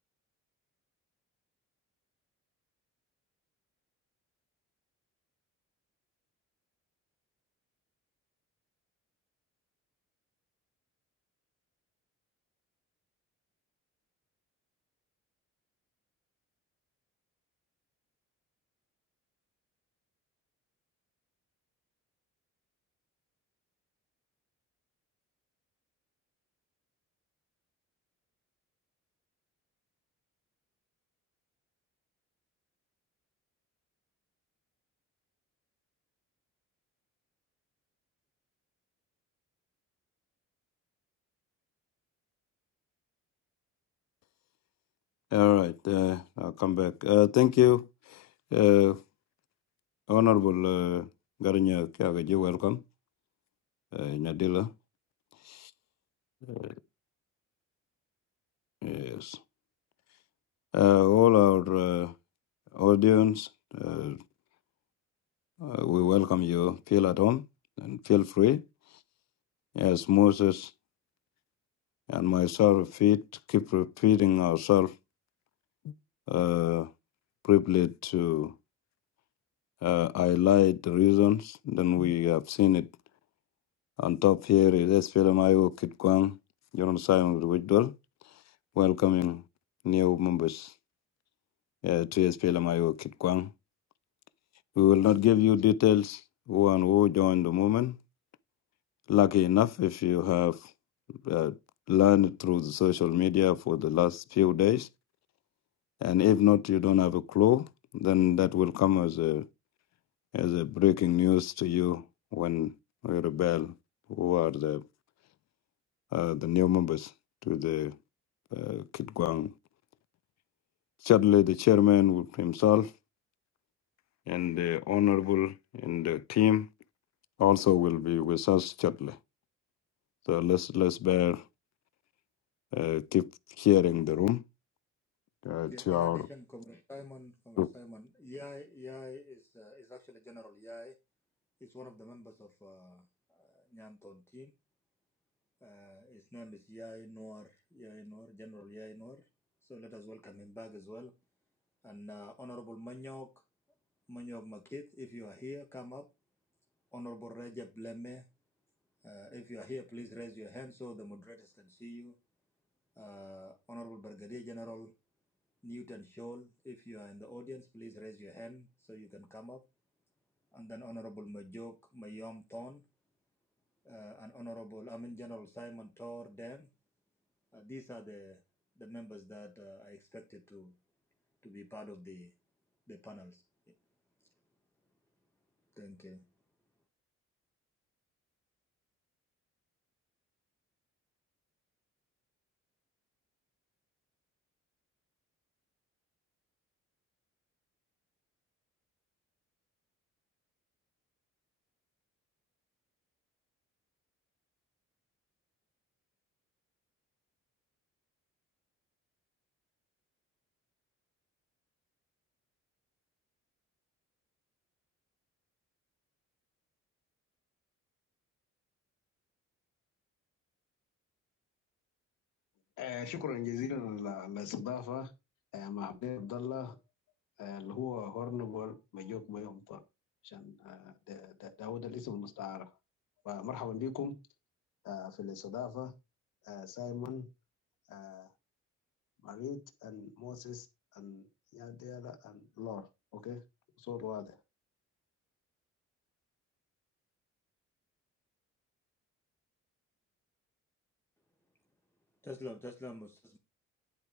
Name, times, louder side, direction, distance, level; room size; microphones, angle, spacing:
voice 1, 45.3-47.9 48.5-49.0 50.1-51.1 51.4-52.8 53.9-54.7 56.5-56.7 58.8-59.4 60.7-62.1 62.7-63.5 63.7-64.2 65.6-67.4 67.8-68.6 69.8-70.7 72.1-73.2 73.5-74.9 76.3-76.9 77.4-78.5 79.8-82.9 84.0-86.3 86.7-87.9 88.8-89.4 89.8-90.7 91.8-93.5 94.8-96.2 96.5-98.0 99.1-100.6 101.2-101.6 101.9-104.9 106.0-107.7 107.9-109.5 110.3-112.0 112.3-112.7 113.0-113.7 114.1-114.8 116.1-117.1 117.5-117.9 118.5-119.5 121.0-122.9 124.3-126.7 127.4-129.2 130.3-131.4 132.7-133.3 133.6-134.4 135.4-136.2 137.6-137.7, left 13 dB, 60° left, 0.5 m, -25 dB
voice 2, 135.6-140.9 141.6-144.5 145.6-149.3 149.6-151.1 151.8-153.3 154.1-156.1 156.9-158.3 159.0-162.1 162.9-164.9 165.6-169.6 170.5-172.8 173.8-176.7 177.5-178.4 178.8-180.7 181.4-182.3 182.9-183.7 185.8-186.3 252.2-253.4, left 1 dB, 10° left, 1.6 m, -47 dB
voice 3, 222.8-225.1 225.5-226.8 227.4-229.8 230.2-232.7 233.2-234.1 234.8-235.9 236.4-237.3 237.9-238.3 239.2-240.7 240.9-241.3 241.5-243.4 243.8-244.4, left 8 dB, 85° left, 1.6 m, -40 dB
10.0 x 4.8 x 4.7 m
cardioid pair, 90°, 30 cm